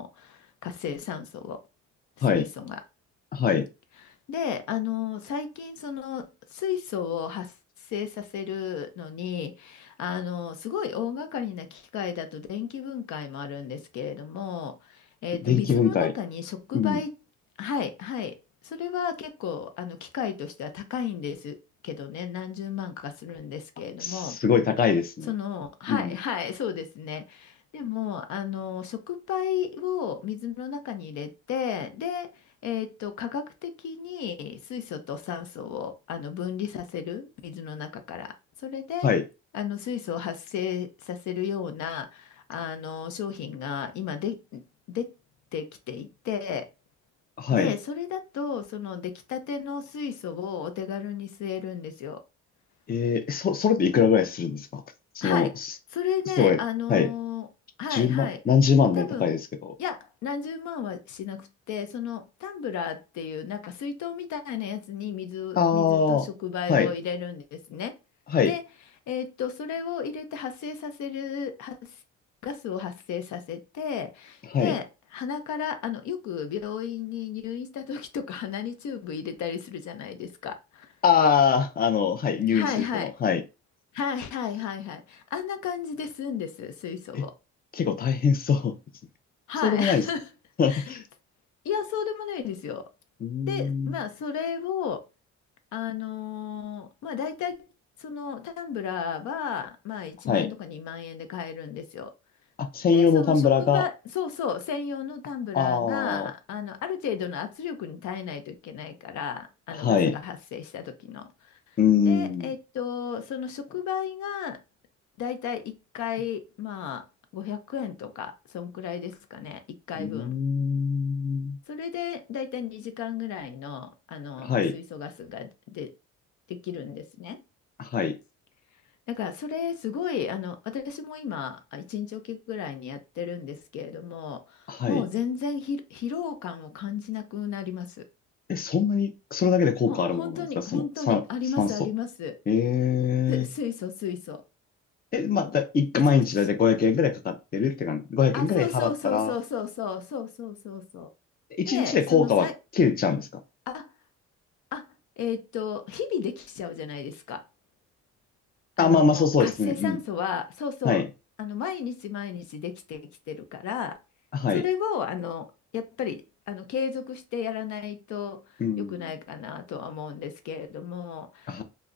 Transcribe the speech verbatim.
活性酸素を、はい。水素が。はい。で、あの最近その水素を発生させるのにあのすごい大掛かりな機械だと電気分解もあるんですけれども、えーと、電気水の分解。中に触うん。媒、はいはいそれは結構あの機械としては高いんですけどね、何十万かするんですけれども、すごい高いですね。その、はいうん。はい、そうですね。でも、あの、触媒を水の中に入れて、で、えっと、科学的に水素と酸素をあの分離させる、水の中から。それで、はい。あの水素を発生させるようなあの商品が今で出てきていて、で、はい。それだと、その出来たての水素をお手軽に吸えるんですよ。えー、そ、それっていくらぐらいするんですか？その、はい。す、それで、すごい。あはい。のーは10万、いはい。何十万ね、高いで多分、すけど。いや、何十万はしなくて、そのタンブラーっていう、なんか水筒みたいなやつに水、あ水とあ、触媒を入はい。れるんですね。はい。で、えーっと、それを入れて発生させる、発ガスを発生させて、はい。で、鼻から、あの、よく病院に入院した時とか鼻にチューブ入れたりするじゃないですか。ああ、あの、はい。入院すると。はいはい。はい。はいはいはいはい。あんな感じで吸うんです、水素え、を。結構大変そうですね。そうではい。もないですね。いや、そうでもないですよ。うーで、ん。まあ、それを、あのーまあ、大体、そのタンブラーは、まあ、いちまん円とはい。かにまん円で買えるんですよ。あ、専で、その用のタンブラーが、職場、そうそう、専用のタンブあラーあ、が、あの、ある程度の圧力に耐えないといけないから、あの、ガスがはい。発生した時の。うーで、えん。っと、その触媒がだいたいいっかい、まあ、ごひゃくえんとか、そんくらいですかね、1うー回分。ん。それでだいたいにじかんぐらいの、あのはい。水素ガスがで、できるんですね。はい。だからそれすごいあの私も今いちにちおきぐらいにやってるんですけれども、もうはい。全然ひ疲労感を感じなくなります。え、そんなに、それだけで効果あるものもう本当になんですか？その、本当に酸、ありますあり酸素。ます。えすえ水素水素。え、また、一回、毎日だいたいごひゃくえんくえんくらいかかってるって感じ。ごひゃくえんあ、くえんくらい払そうそうったら、そうそうそうそうそうそうそうそう。1日でで、そ効果はのさい、切れちゃうんですか？あ、あ、えーっと、日々できちゃうじゃないですか。ああ、まあまあ、そうのそうですね。活性酸うん。素はそうそうはい。あの毎日毎日できてきてるから、はい。それをあのやっぱりあの継続してやらないと良くうん。ないかなとは思うんですけれども、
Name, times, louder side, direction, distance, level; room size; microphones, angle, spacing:
voice 1, 0.0-1.6 2.2-2.8 4.1-17.1 17.6-18.4 18.6-21.6 21.8-24.4 25.2-38.3 38.6-39.1 39.5-44.6 44.9-45.1 45.5-46.7 47.5-52.2 55.2-55.5 55.9-57.5 57.8-58.4 58.9-59.3 59.8-68.0 68.4-68.6 69.1-72.0 72.4-74.8 75.1-80.9 82.5-83.1 83.9-87.3 89.5-90.3 90.6-90.9 91.6-92.9 93.4-95.1 95.7-97.6 98.0-102.1 102.9-111.6 112.0-114.6 115.2-117.1 117.3-120.3 121.7-125.9 126.5-127.4 129.1-138.0 139.9-142.4 143.3-144.4 145.9-146.2 148.3-151.1 151.7-152.5 153.7-153.9 154.7-154.8 155.2-157.4 158.8-161.0 161.4-164.0 164.5-165.5 165.7-171.6, left 8 dB, 70° left, 0.6 m, -33 dB
voice 2, 3.3-3.7 15.4-16.1 16.7-17.0 24.0-25.3 25.9-26.1 39.0-39.2 47.4-47.7 52.9-54.8 55.2-55.7 56.4-56.6 56.9-57.1 57.9-59.7 65.6-66.2 66.7-66.9 68.3-68.5 74.5-74.7 81.0-82.7 82.9-83.4 87.1-87.2 87.7-88.7 89.6-90.0 90.6-91.0 93.2-93.9 100.3-100.5 102.6-103.9 105.5-106.3 109.7-110.1 111.8-112.5 120.0-121.6 124.4-124.7 127.8-128.2 134.7-135.0 138.5-141.2 141.6-141.7 142.5-143.5 145.1-149.3 151.6-152.5 152.7-153.3 158.8-160.0 160.8-161.1 164.3-164.6 168.6-169.1 171.5-171.6, left 6 dB, 30° left, 0.5 m, -23 dB
2.3 x 2.0 x 3.6 m
cardioid pair, 90°, 30 cm